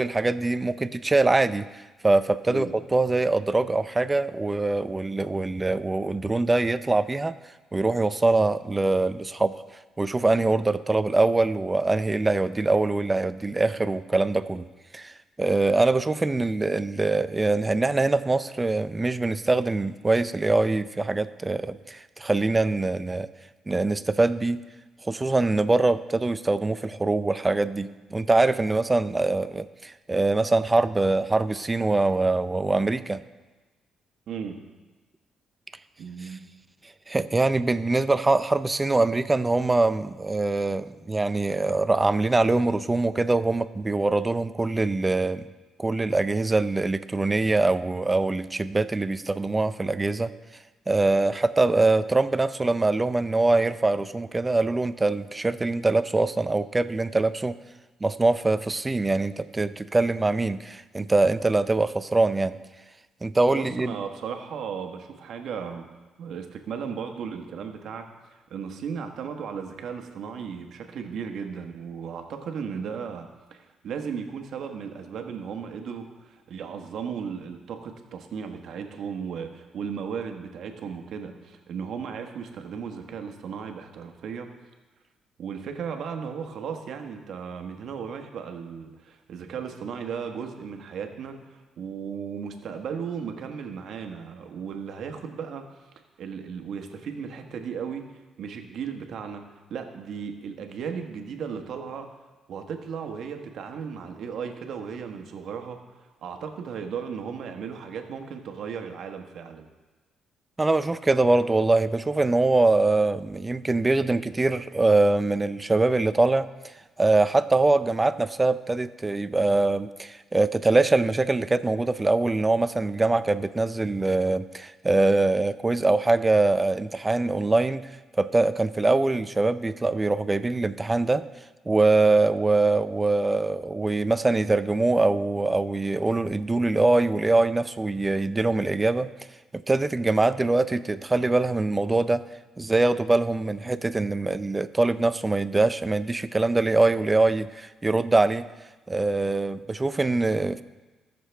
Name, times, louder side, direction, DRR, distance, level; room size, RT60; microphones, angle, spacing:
voice 1, 0.0-1.7 2.0-7.3 7.7-9.6 10.0-14.7 14.9-23.3 23.7-24.6 25.0-33.2 37.1-45.4 45.8-50.3 50.9-57.5 58.0-62.6 63.2-63.9 110.6-116.5 117.0-127.8 128.1-131.3 131.7-139.1 139.5-142.2 142.6-148.5 148.9-150.6, right 2 dB, 20° right, 13 dB, 0.5 m, -23 dB
voice 2, 34.3-34.6 36.0-36.5 63.5-65.8 66.2-68.0 68.5-73.3 73.5-84.5 85.4-95.6 96.2-98.0 98.4-99.4 99.7-102.1 102.5-105.8 106.2-109.6, right 6 dB, 70° right, 5 dB, 1.3 m, -35 dB
20.0 x 6.7 x 3.4 m, 1.2 s
cardioid pair, 90°, 0 cm